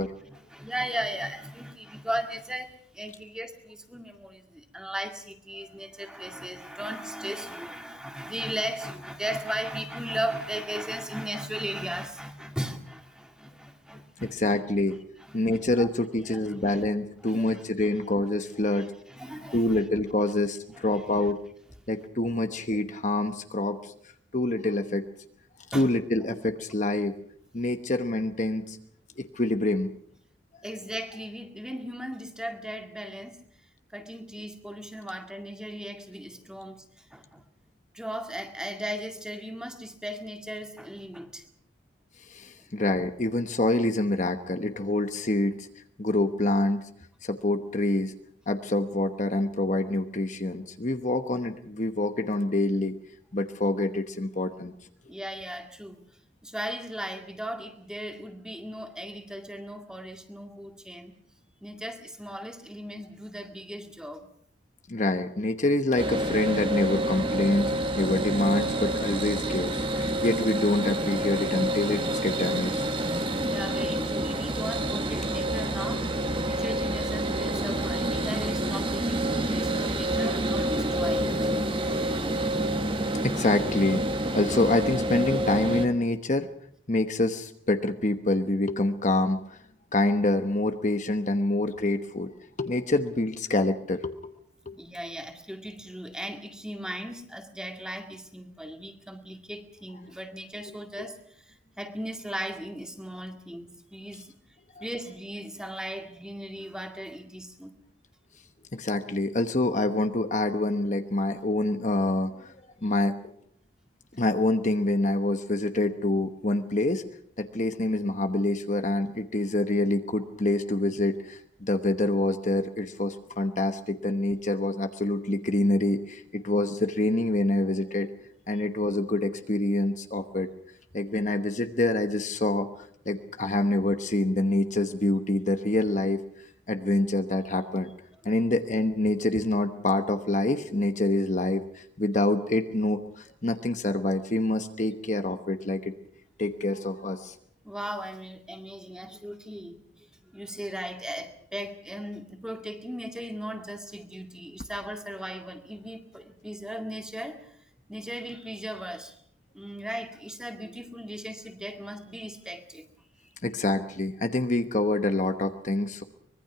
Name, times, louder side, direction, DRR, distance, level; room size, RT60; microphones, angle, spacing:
voice 1, 0.3-14.6 15.2-15.9 16.3-16.8 17.2-17.9 18.6-19.8 20.7-21.1 22.3-22.5 25.7-25.9 30.6-33.4 33.9-37.4 37.9-41.5 42.6-42.7 55.1-56.1 56.4-61.2 61.6-64.3 73.4-76.1 76.5-81.5 94.7-104.4 104.8-107.8 138.2-138.3 147.6-157.6 157.9-159.2 159.5-162.9 163.2-163.3, equal, 5° right, 5 dB, 2.0 m, -37 dB
voice 2, 14.2-15.0 15.3-18.9 19.5-21.4 21.9-23.9 24.3-25.1 25.7-27.1 27.5-28.8 29.2-29.9 42.2-45.7 46.0-46.9 47.2-48.1 48.5-53.0 53.3-54.7 64.9-72.8 83.2-84.0 84.3-86.5 86.9-89.6 89.9-92.3 92.6-94.3 94.7-94.8 104.8-104.9 108.7-112.5 112.8-113.1 114.1-117.0 117.4-128.1 128.5-130.5 130.9-136.2 136.7-137.9 138.2-145.9 146.4-147.4 163.4-166.0, left 2 dB, 40° left, 7 dB, 1.1 m, -26 dB
sound 1, 66.0-85.9, right 1 dB, 25° right, 1.5 m, -28 dB
24.5 x 21.5 x 5.8 m, 0.64 s
head